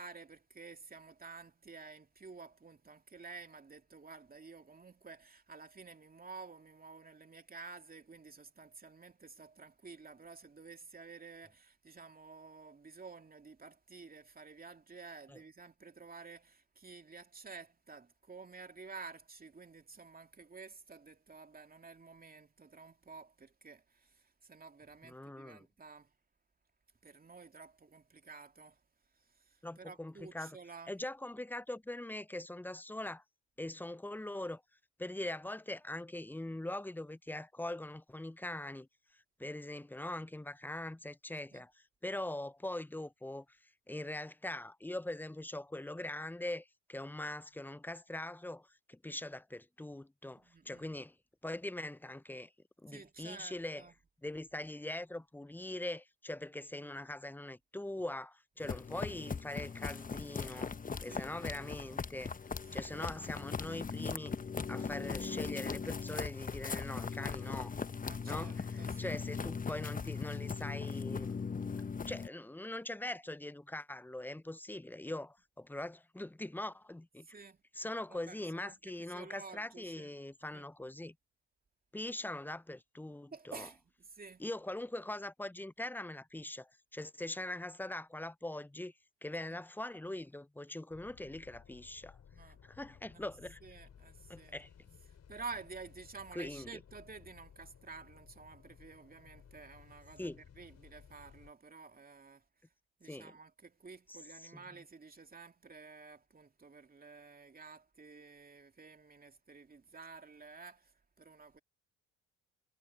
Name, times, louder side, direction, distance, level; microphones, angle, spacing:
voice 1, 0.0-26.1 27.0-28.8 29.2-30.9 41.5-41.6 50.4-50.9 52.9-53.9 58.7-59.1 60.9-61.4 62.6-62.9 68.0-69.2 77.2-77.6 78.1-80.1 80.5-80.7 83.3-84.4 89.5-89.6 92.3-92.6 93.1-93.3 93.6-94.5 95.3-102.4 103.0-110.9 111.2-111.6, right 4 dB, 25° right, 2.7 m, -51 dB
voice 2, 25.0-25.7 29.6-30.6 30.9-33.2 33.6-34.6 35.0-38.9 39.4-43.5 43.9-51.1 51.4-52.5 52.8-53.8 54.2-60.7 61.0-62.3 62.7-64.3 64.7-67.7 68.3-71.3 72.0-77.3 77.7-81.1 81.9-83.7 84.4-88.9 89.2-92.2 92.6-93.6 94.3-94.7 96.4-96.7 100.2-100.4 103.1-103.3 104.1-104.6, left 1 dB, 5° left, 0.8 m, -42 dB
sound 1, 58.6-72.3, left 5 dB, 25° left, 1.0 m, -39 dB
sound 2, 90.9-101.5, left 7 dB, 45° left, 7.1 m, -59 dB
hypercardioid pair, 60°, 35 cm